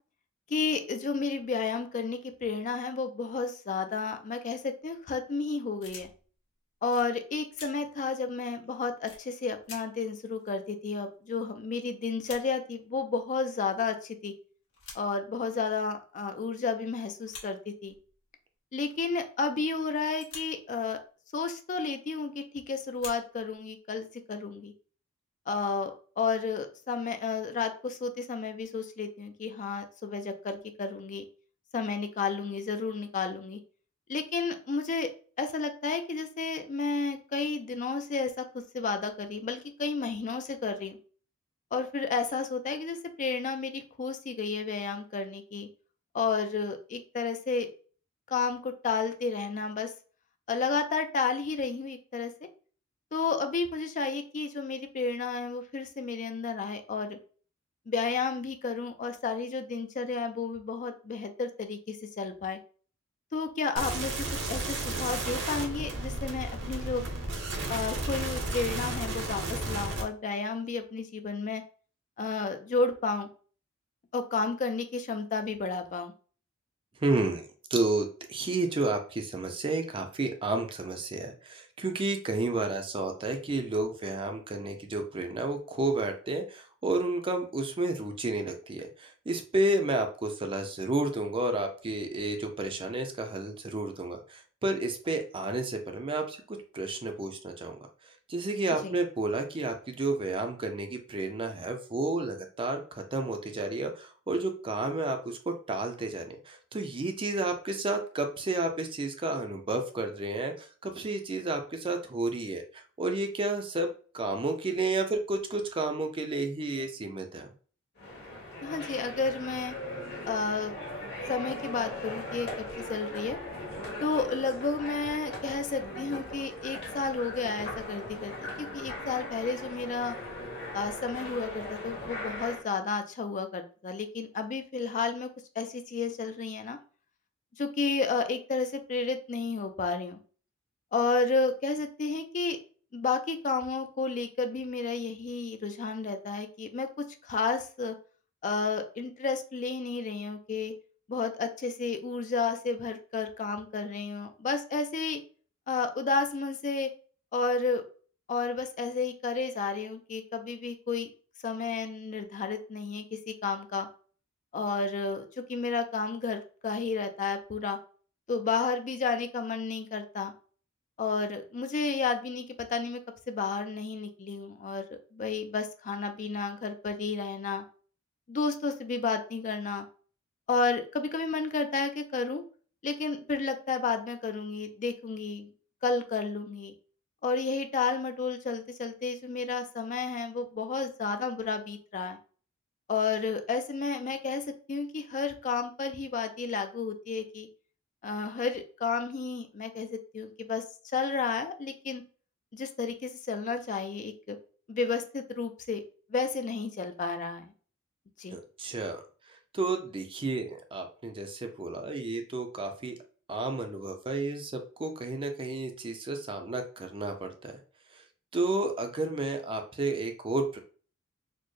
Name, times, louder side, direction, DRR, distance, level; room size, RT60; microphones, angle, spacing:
voice 1, 0.5-6.1 6.8-14.3 14.9-17.9 18.7-21.0 21.3-24.7 25.5-31.2 31.7-33.6 34.1-35.1 35.4-38.5 38.7-41.0 41.7-45.7 46.1-47.7 48.3-49.9 50.5-52.3 53.1-57.2 57.9-62.6 63.3-67.0 67.7-71.6 72.2-73.3 74.1-76.1 98.8-98.9 118.6-119.7 120.3-120.7 121.3-123.4 124.0-128.3 128.6-130.1 130.7-135.3 135.6-136.8 137.6-140.2 140.9-142.6 142.9-147.9 148.4-150.7 151.1-155.2 155.7-156.9 157.3-157.8 158.3-161.1 161.4-163.9 164.5-167.8 168.3-170.3 171.0-173.0 173.3-174.8 175.1-177.6 178.3-179.9 180.5-182.4 182.8-185.5 185.8-186.7 187.2-192.2 192.9-197.5 198.0-200.6 200.9-202.0 202.5-204.4 204.7-205.8 206.1-207.5 208.2-208.4, left 4 dB, 40° left, 8 dB, 0.4 m, -31 dB
sound 1, 4.8-5.0 5.8-6.4 6.9-7.1 7.5-7.7 8.2-8.3 9.0-9.2 9.6-9.8 10.0-10.1 10.3-11.4 11.7-11.8 12.0-12.4 13.2-13.3 13.7-14.0 14.6-15.0 16.1-16.4 17.2-17.5 17.7-18.3 18.8-19.1 19.9-20.6 21.7-21.9 22.8-23.6, left 4 dB, 80° left, 1.5 m, -47 dB
sound 2, 63.8-70.0, right 2 dB, 60° right, 0.8 m, -33 dB
voice 2, 77.0-97.8 98.0-117.5 208.3-209.0 209.3-213.0 213.3-217.6 217.9-218.0 218.3-220.6, right 2 dB, 25° right, 6 dB, 0.5 m, -31 dB
sound 3, 118.0-132.6, left 1 dB, 55° left, 1.3 m, -39 dB
4.2 x 2.1 x 3.1 m, 0.40 s
head